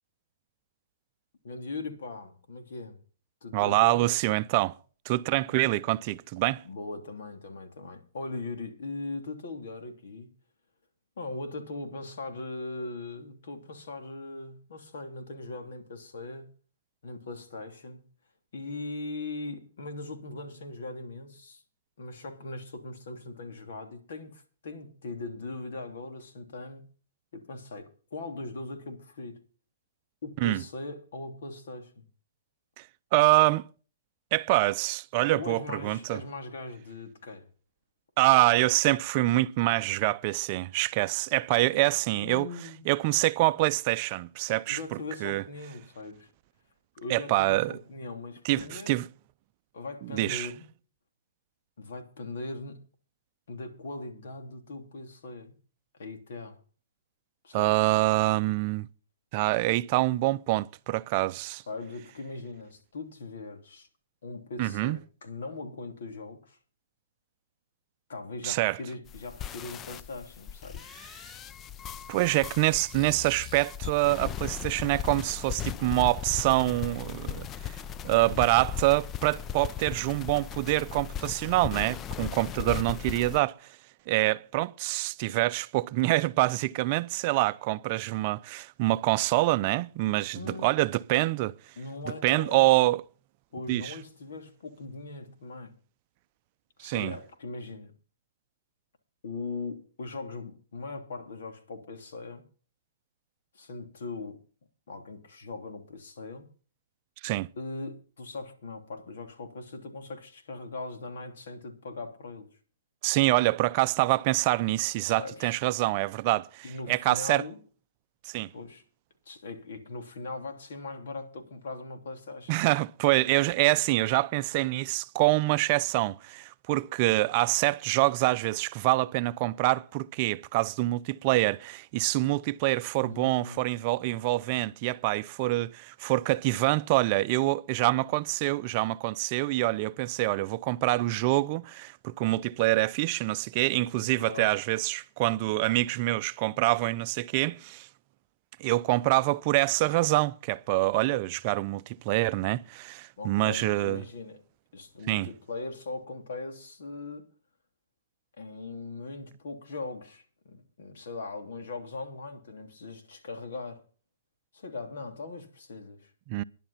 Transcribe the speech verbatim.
Grande Yuri, pá, como é que é? Tudo Olá, tranquilo? Lúcio, então. Tudo tranquilo e contigo, tudo bem? Boa, também, também, também. Olha, Yuri, eh, estou-te a ligar aqui. Não, eu até estou a pensar, eh, estou a pensar, eh, não sei, não tenho jogado nem P C, nem PlayStation, e... mas nos últimos anos tenho jogado imenso, mas só que nestes últimos tempos não tenho jogado, e tenho, tenho tido a dúvida agora, sentei-me, e pensei, qual dos dois é que eu prefiro? O Hum. P C ou a PlayStation? Ahm, epá, s- olha, Tu és boa mais, és pergunta. mais gajo de, de quê? Ah, eu sempre fui muito mais jogar P C, esquece. Epá, eu- é assim, eu, Hum, eu comecei com a PlayStation, percebes? já tive essa Porque, opinião, sabes? Eu já tive essa epá, opinião, mas tive, primeiro tive, vai diz. depender, vai depender da qualidade do teu P C. Aí está, percebes? Ahm, tá, aí está um bom ponto, por acaso. Sabes? É porque imagina, se tu tiveres um P C Uhum, que não aguenta os jogos, talvez já certo. prefiras, já prefiras PlayStation, sabes? Pois é que nesse, nesse aspecto a, a PlayStation é como se fosse tipo uma opção uh, barata para, para obteres um bom poder computacional, né? Que um computador não te iria dar. É, pronto, se tiveres pouco dinheiro, basicamente, sei lá, compras uma, uma consola, né? Mas de- Hum, olha, depende, não é, depende, não, ou pois não é diz, se tiveres pouco dinheiro também. sim, Yeah, porque imagina, o, os jogos, a maior parte dos jogos para o P C, sendo tu alguém que joga no P C, sim. eh, tu sabes que a maior parte dos jogos para o P C tu consegues descarregá-los da night sem ter de pagar por eles. Sim, olha, por acaso estava a pensar nisso, exato, e Percebes? tens razão, é verdade. E no É que há certo. final, Sim. pois, é, é que no final vai-te ser mais barato tu comprares uma PlayStation. Pois, eu, é assim, eu já pensei nisso com uma exceção, porque há certos jogos às vezes que vale a pena comprar, porquê? Por causa do multiplayer. E se o multiplayer for bom, for envol- envolvente e, epá, e for, eh, for cativante, olha, eu, já me aconteceu, já me aconteceu e olha, eu pensei, olha, eu vou comprar o jogo porque o multiplayer é fixe, não sei o quê, inclusive até às vezes quando amigos meus compravam e não sei o quê. Eu comprava por essa razão, que é para, olha, jogar o multiplayer, né? Ok, Mas, mas eh, imagina, este sim, multiplayer só acontece em muito poucos jogos. Sei lá, alguns jogos online, tu nem precisas descarregar. Sei lá, não, talvez precisas.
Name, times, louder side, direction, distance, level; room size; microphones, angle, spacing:
voice 1, 1.4-3.0 3.4-4.1 6.6-10.3 11.2-16.5 17.0-18.1 18.5-21.6 22.0-26.8 27.3-29.4 30.2-32.0 35.3-37.5 42.2-42.8 44.7-46.3 46.9-48.9 49.7-50.7 51.8-52.8 53.5-55.5 55.9-56.6 57.4-57.9 61.7-63.9 64.2-66.6 68.1-70.9 82.6-82.8 90.3-90.7 91.8-92.6 93.5-95.7 96.8-97.9 99.2-102.4 103.5-104.4 104.9-106.5 107.6-112.5 115.0-115.5 116.6-117.6 118.5-118.8 119.2-122.5 133.0-133.6 144.0-144.5 153.2-154.4 154.7-157.3 158.4-163.8 164.5-166.1, left 3 dB, 75° left, 3.1 m, -40 dB
voice 2, 3.5-4.7 5.1-6.6 30.4-30.6 33.1-33.6 34.3-36.2 38.2-42.5 42.9-44.8 45.2-45.4 47.1-47.8 48.4-49.1 50.0-50.5 57.5-58.9 59.3-61.6 64.6-65.0 68.4-68.8 72.1-77.5 78.0-83.5 84.1-91.5 92.2-93.0 93.7-93.9 96.8-97.1 107.2-107.5 113.0-117.4 118.2-118.5 122.5-147.9 148.6-154.0 155.1-155.3 166.3-166.4, right 19 dB, 45° right, 0.5 m, -25 dB
sound 1, 69.1-83.4, left 10 dB, 25° left, 0.5 m, -37 dB
11.0 x 11.0 x 5.7 m
hypercardioid pair, 135°, 0 cm